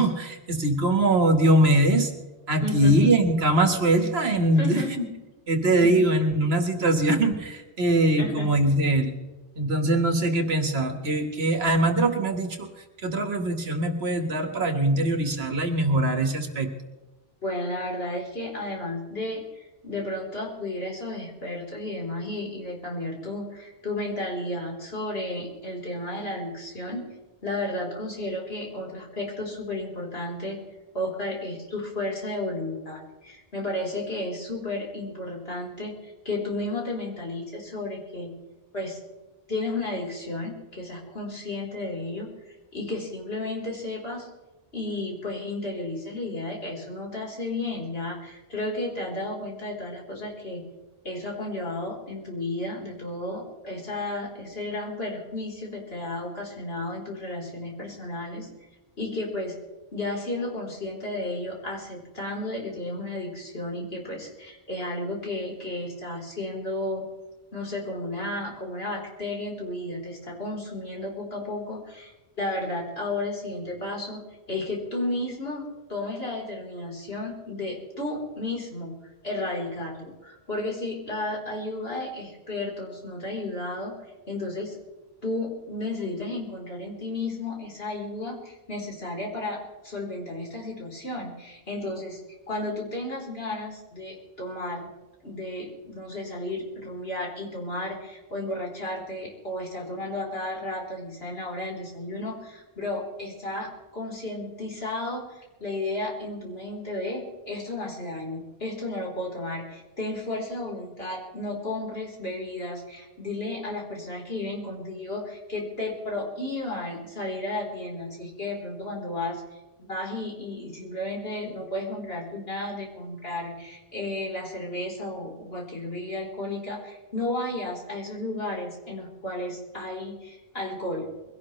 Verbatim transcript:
Estoy como Diomedes aquí en cama suelta, en, ¿qué te digo? En una situación, eh, como dice él. Entonces no sé qué pensar. Que, que además de lo que me has dicho, ¿qué otra reflexión me puedes dar para yo interiorizarla y mejorar ese aspecto? Bueno, la verdad es que además de de pronto acudir a esos expertos y demás y, y de cambiar tu, tu mentalidad sobre el tema de la adicción, la verdad considero que otro aspecto súper importante, Oscar, es tu fuerza de voluntad. Me parece que es súper importante que tú mismo te mentalices sobre que pues tienes una adicción, que seas consciente de ello y que simplemente sepas y pues interiorices la idea de que eso no te hace bien. Ya creo que te has dado cuenta de todas las cosas que eso ha conllevado en tu vida, de todo esa, ese gran perjuicio que te ha ocasionado en tus relaciones personales y que pues ya siendo consciente de ello, aceptando de que tienes una adicción y que pues es algo que, que está haciendo, no sé, como una, como una bacteria en tu vida, te está consumiendo poco a poco. La verdad, ahora el siguiente paso es que tú mismo tomes la determinación de tú mismo erradicarlo. Porque si la ayuda de expertos no te ha ayudado, entonces tú necesitas encontrar en ti mismo esa ayuda necesaria para solventar esta situación. Entonces, cuando tú tengas ganas de tomar, de, no sé, salir, rumbear y tomar o emborracharte o estar tomando a cada rato, quizá en la hora del desayuno, bro, está concientizado la idea en tu mente de esto me hace daño, esto no lo puedo tomar. Ten fuerza de voluntad, no compres bebidas, dile a las personas que viven contigo que te prohíban salir a la tienda. Si es que de pronto cuando vas, vas y, y simplemente no puedes comprar nada de comprar eh, la cerveza o cualquier bebida alcohólica, no vayas a esos lugares en los cuales hay alcohol.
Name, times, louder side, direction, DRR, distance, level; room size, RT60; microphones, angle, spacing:
voice 1, 0.0-2.1 2.5-4.8 5.5-9.1 9.6-12.7 13.0-16.7, right 1 dB, 80° right, 5 dB, 2.0 m, -22 dB
voice 2, 2.6-3.1 4.6-5.1 5.8-6.0 8.2-8.5 17.4-27.1 27.4-30.6 30.9-38.3 38.7-39.0 39.5-44.3 44.7-50.6 51.0-58.5 59.0-59.5 59.9-67.1 67.5-74.2 74.5-79.0 79.2-84.0 84.3-84.8 85.2-92.2 92.5-94.9 95.2-131.1, left 2 dB, 70° left, -2 dB, 4.2 m, -33 dB
23.0 x 17.0 x 3.3 m, 1.1 s
omnidirectional pair, 1.0 m